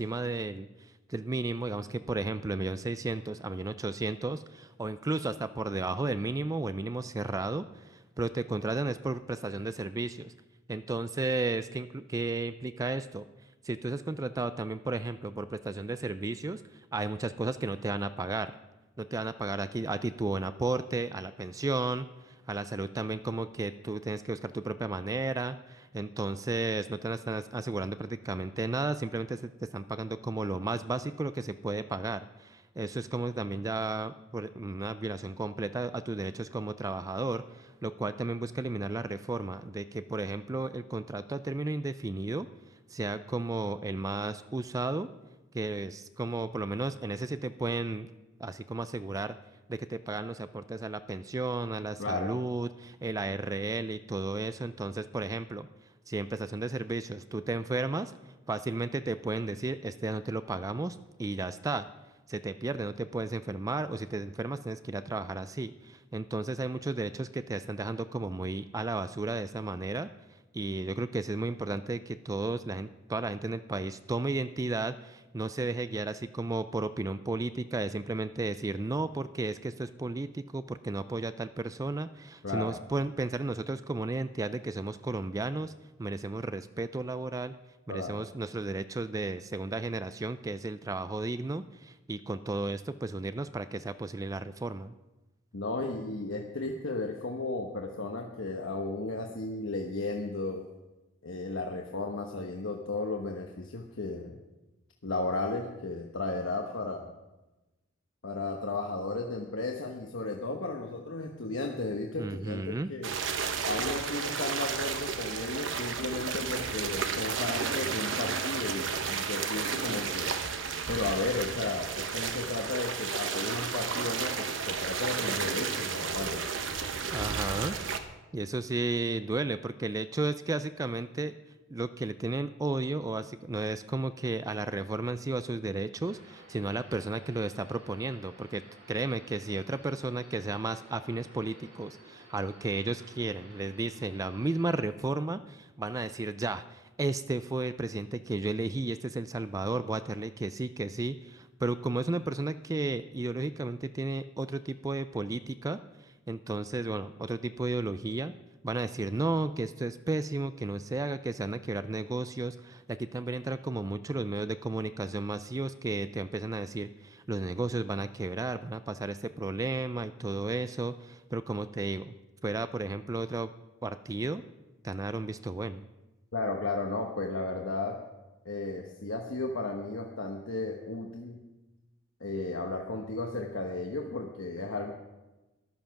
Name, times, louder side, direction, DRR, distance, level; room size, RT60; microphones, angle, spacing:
voice 1, 0.0-10.3 10.7-13.2 13.6-16.6 16.9-18.5 19.0-42.5 42.9-45.1 45.5-48.1 48.4-49.4 49.7-55.7 56.1-58.1 58.5-61.9 62.3-70.1 70.5-85.7 86.0-87.6 87.9-94.9 112.2-112.9 127.1-127.8 128.3-131.3 131.7-158.3 158.6-172.1 172.4-173.5 173.8-174.4 174.8-175.9, right 2 dB, 15° right, 13 dB, 0.3 m, -33 dB
voice 2, 52.0-52.3 82.4-82.8 87.9-88.1 95.5-100.7 101.2-104.4 105.0-107.1 108.2-113.1 113.6-120.3 120.9-126.5 176.3-178.0 178.4-181.4 182.2-184.9, left 3 dB, 75° left, 2 dB, 1.1 m, -34 dB
sound 1, 113.0-128.0, right 6 dB, 70° right, 1.0 m, -32 dB
sound 2, 136.0-144.8, right 1 dB, 90° right, 6.4 m, -55 dB
14.0 x 11.5 x 5.9 m, 1.1 s
head